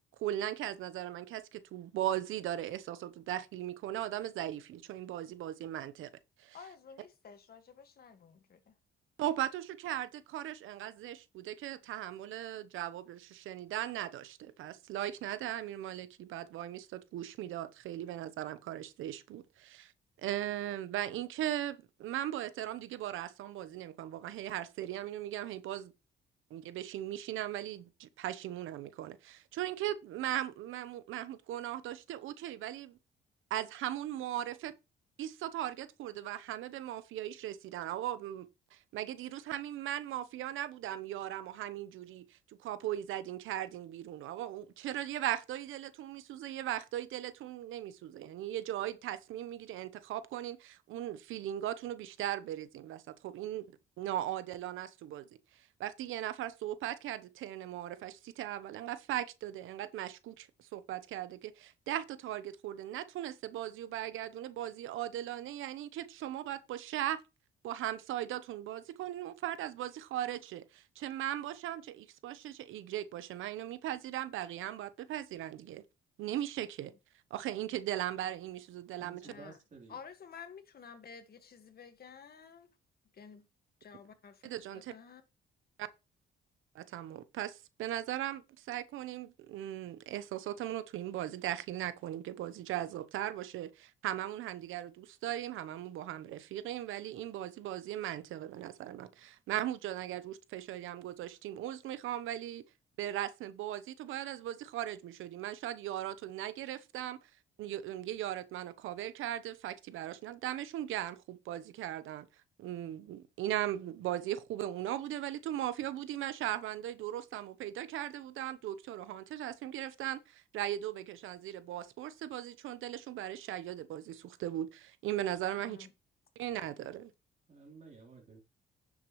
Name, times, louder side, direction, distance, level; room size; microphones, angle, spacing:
voice 1, 0.2-6.1 6.4-6.6 9.2-19.9 20.2-25.9 26.5-33.0 33.5-34.7 35.2-53.7 54.0-55.3 55.8-67.2 67.6-75.8 76.2-76.9 77.3-79.2 84.4-84.9 85.8-85.9 86.7-102.6 103.0-107.2 107.6-112.3 112.6-125.9 126.4-127.1, right 12 dB, 85° right, 1.0 m, -38 dB
voice 2, 6.5-8.7 79.2-79.5 79.9-82.7 83.1-83.5 83.8-84.4 84.7-85.2 125.6-125.9, left 6 dB, 50° left, 1.9 m, -51 dB
voice 3, 79.0-80.0 127.5-128.4, right 4 dB, 40° right, 3.6 m, -53 dB
9.8 x 7.3 x 3.2 m
cardioid pair, 90°, 20 cm